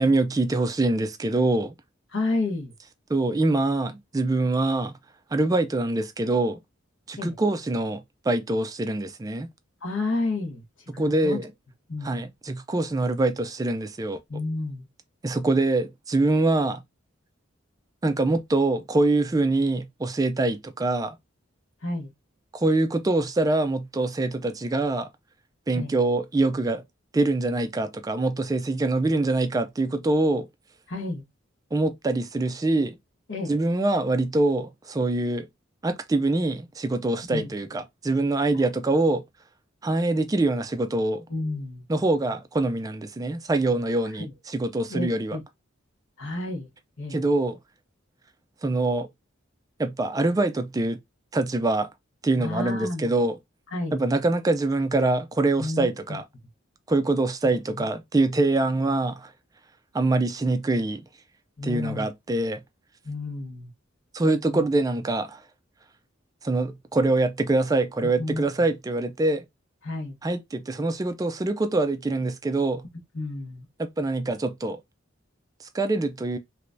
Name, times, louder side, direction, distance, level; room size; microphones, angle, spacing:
voice 1, 0.0-1.7 3.1-4.9 5.3-6.6 7.1-9.5 10.9-11.5 12.0-14.2 15.2-16.8 18.0-21.2 22.5-25.1 25.7-26.8 27.1-30.5 31.7-33.0 33.5-35.5 35.8-39.2 39.8-41.2 41.9-45.4 47.1-47.6 48.6-49.1 49.8-51.0 51.3-51.9 52.2-53.4 53.9-56.2 56.9-59.3 59.9-61.0 61.6-62.6 64.1-65.4 66.4-69.4 70.2-72.8 73.8-74.8 75.6-76.4, right 2 dB, 20° right, 0.3 m, -24 dB
voice 2, 2.1-2.7 7.2-7.3 9.8-10.6 10.9-11.4 11.9-12.2 14.3-14.9 21.8-22.1 25.7-25.9 30.9-31.2 33.3-33.5 37.3-37.4 41.3-41.8 44.2-44.3 44.9-45.4 46.2-46.7 47.0-47.2 52.4-53.1 53.7-54.0 55.6-56.2 61.6-62.1 63.0-63.7 64.5-64.6 68.2-68.7 69.8-70.1 73.1-73.7, left 2 dB, 65° left, 1.2 m, -30 dB
3.3 x 3.0 x 2.5 m
head